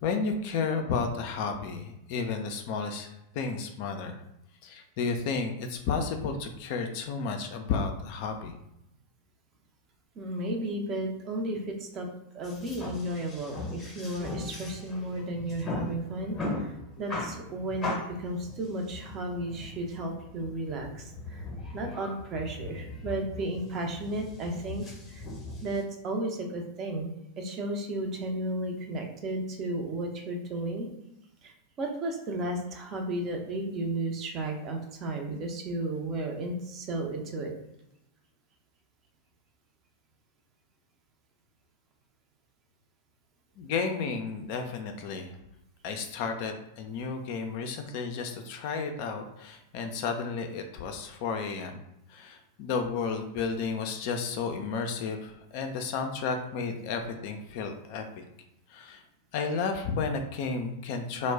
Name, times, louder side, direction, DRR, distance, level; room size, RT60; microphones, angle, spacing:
voice 1, 0.0-3.1 3.3-4.2 4.6-8.5 43.6-45.3 45.8-51.8 52.1-58.2 58.7-59.0 59.3-61.3, left 5 dB, 45° left, 5 dB, 0.3 m, -32 dB
voice 2, 10.2-12.1 12.3-21.5 21.7-25.3 25.6-30.9 31.4-37.5, right 1 dB, 30° right, 2 dB, 0.6 m, -34 dB
sound 1, 12.4-25.8, left 2 dB, 20° left, 0.7 m, -39 dB
2.2 x 2.1 x 3.5 m, 0.84 s
figure-of-eight pair, 90°, 0 cm